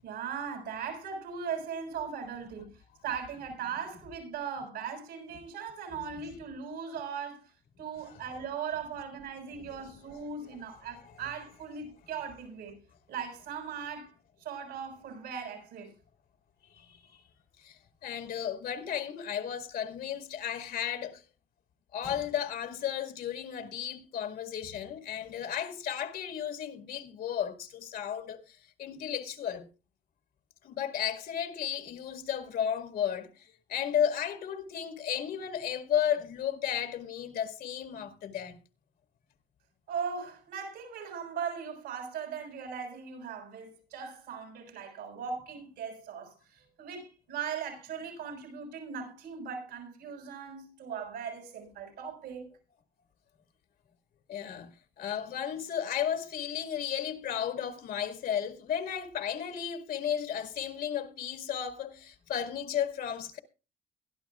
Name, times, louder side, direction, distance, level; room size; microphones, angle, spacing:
voice 1, 0.0-2.7 3.0-7.5 7.8-12.8 13.1-14.1 14.4-15.9 39.9-52.6, right 6 dB, 80° right, 6.9 m, -39 dB
voice 2, 16.7-17.2 17.6-21.2 21.9-29.7 30.6-38.6 54.3-54.7 55.0-63.4, left 9 dB, 65° left, 2.1 m, -34 dB
22.5 x 12.0 x 2.4 m
cardioid pair, 110°, 17 cm